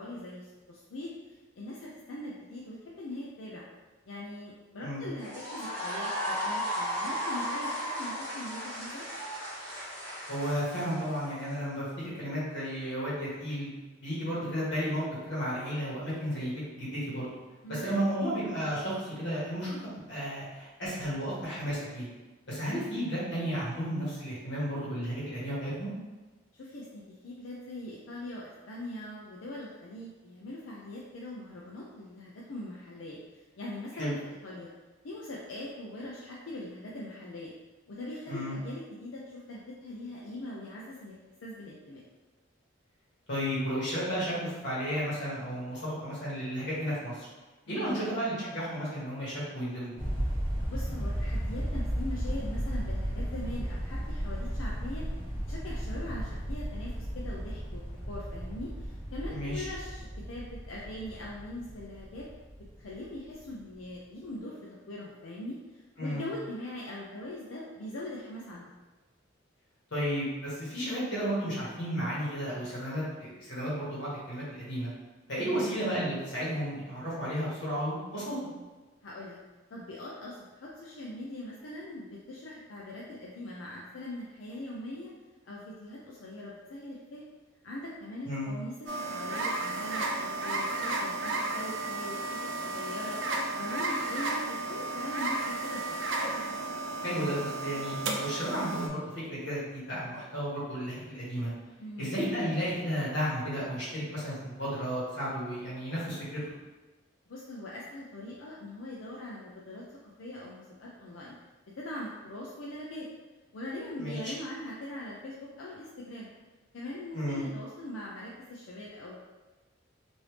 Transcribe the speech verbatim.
زي التصويت، الناس هتستنى الجديد وتحب إن هي تتابع، يعني برغم إن إمم. هتحكي ذكريات أو أماكن ممكن نغيّر شكل نشاط الموضوع مثلًا؟ هو فعلًا طبعًا، يعني أنا لمّا بافتكر كلمات زي وادي الريف، بييجي برضه كده في بالي موقف كده مع العيلة وأماكن زي بيت جدتي برضه، بس لمّا إمم. الموضوع بيبقى شخصي كده المشاركة بتبقى أسهل وأكتر حماسة فيه، بس هل في بلاد تانية عندهم نفس الاهتمام برضه باللهجات القديمة بتاعتهم؟ شوف يا سيدي، في بلاد زي إيطاليا وأسبانيا ودول الخليج بيعملوا فعاليات كده ومهرجانات للهجاتهم المحلية، يعني مثلا حلو. في إيطاليا في مسابقات وورش حكي باللهجات المحلية، وده بيخلي إمم. الأجيال الجديدة تشوف لهجتها ليها قيمة ويعزز الإحساس بالانتماء. طيب ولو الشباب بقى شاركوا في فعالية مثلًا أو مسابقة مثلًا للهجات هنا في مصر، إيه الأنشطة بقى اللي تشجعهم مثلًا إن هم يشاركوا ويندمجوا؟ بص، هو تحديات تمثيل مشاهد مثلا بلهجات زمان أو حكي حواديت شعبية بتشجع الشباب علشان فيها تنافس كده وضحك وابتكار، فاهمني؟ كمان في ماشي. ورش كتابة أغاني أو ميمز للهجات بتخليهم يحسوا إن ليهم دور في تطويرها، فاهمني؟ إمم. والجو الجماعي أو الجوايز ده بيزود الحماس عندهم. طيب بس في شباب كده برضه مش عارفين معاني كده أو استخدامات استخدامات برضه بعض الكلمات القديمة، فإيه الوسيلة بقى اللي بتساعدهم يتعرّفوا عليها بسرعة وببساطة؟ هاقول لك، تطبيقات أو صفحات سوشيال ميديا مثلًا بتشرح التعبيرات القديمة مع أمثلة من الحياة اليومية أو فيديوهات قصيرة بتسهّل الفهم، عندك كمان إمم. القواميس التفاعلية أونلاين زي صوت ونقاش صوتي وقصص قصيرة أو مواقف دايرة بتخلّي الكلام يمشي كده ببساطة. حلو ده، بس يعني لو الشباب عندهم برضه فكر كده جديد بقى عن محتوى برضه اللهجات القديمة، اهم. إزاي بقى يلاقي كده دعم كده أو يشترك مثلًا في مبادرة تساعده يعني ينفذ فكرته؟ بُص، هو أسهل طريقة إن هو يدوّر على مبادرات ثقافية أو مسابقات أونلاين بتدعم التراث واللهجات، وغالبًا ماشي. بيعلنوا عنها كده على الفيسبوك أو الإنستجرام، كمان ممكن إمم. يتواصل مع مراكز الشباب أو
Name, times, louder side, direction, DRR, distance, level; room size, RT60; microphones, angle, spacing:
voice 1, 0.0-3.6 4.1-9.1 17.6-18.0 26.5-34.2 34.4-34.7 35.0-37.5 37.9-42.0 47.7-48.1 50.7-55.1 55.5-62.3 62.8-68.6 75.4-75.8 79.0-79.4 79.7-85.1 85.4-87.2 87.6-88.7 89.1-96.0 101.8-102.1 107.3-109.8 110.2-111.4 111.8-113.1 113.5-116.3 116.7-119.2, left 1 dB, 85° left, -4 dB, 0.5 m, -41 dB
sound 1, 5.2-11.5, equal, 10° left, 1.4 m, -35 dB
voice 2, 10.3-13.7 14.0-17.3 17.7-22.1 22.5-25.9 34.0-34.1 38.3-38.6 43.3-47.3 47.7-50.0 59.3-59.6 66.0-66.3 69.9-74.9 75.3-78.4 88.2-88.5 97.0-101.5 102.0-106.4 114.0-114.2 117.1-117.4, equal, 65° left, -8 dB, 1.4 m, -33 dB
sound 2, 50.0-63.3, equal, 30° left, 1.0 m, -35 dB
sound 3, 88.9-98.9, right 2 dB, 70° right, 0.5 m, -33 dB
3.2 x 2.6 x 3.2 m, 1.2 s
head